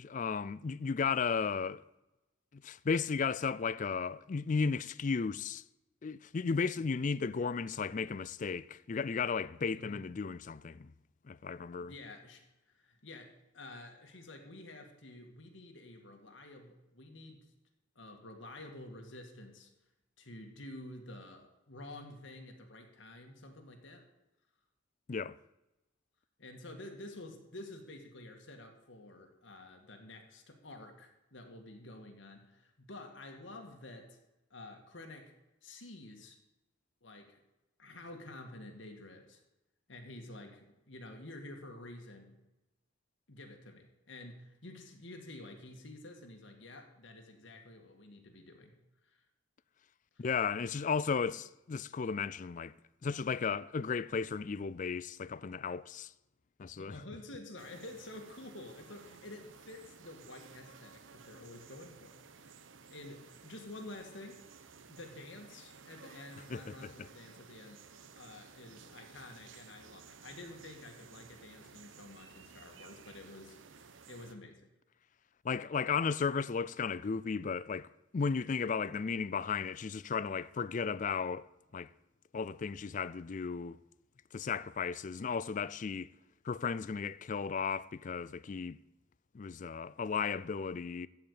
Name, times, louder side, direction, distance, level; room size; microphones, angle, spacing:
voice 1, 0.0-1.8 2.5-5.6 6.0-10.9 11.2-11.9 25.1-25.4 50.2-52.7 53.0-56.1 56.6-57.0 66.5-67.1 75.4-81.5 81.7-81.9 82.3-83.8 84.3-86.1 86.4-88.8 89.3-91.1, left 5 dB, 40° left, 0.4 m, -35 dB
voice 2, 11.8-17.5 18.0-19.7 20.2-24.1 26.4-34.2 34.5-35.3 35.6-36.4 37.0-37.4 37.8-39.4 39.9-42.4 43.3-48.8 49.0-49.2 50.2-50.3 56.8-62.2 62.9-64.4 64.9-67.8 68.2-73.6 74.1-74.7, left 2 dB, 65° left, 1.9 m, -50 dB
sound 1, 57.6-74.3, right 5 dB, 70° right, 1.0 m, -56 dB
15.0 x 5.8 x 8.6 m
head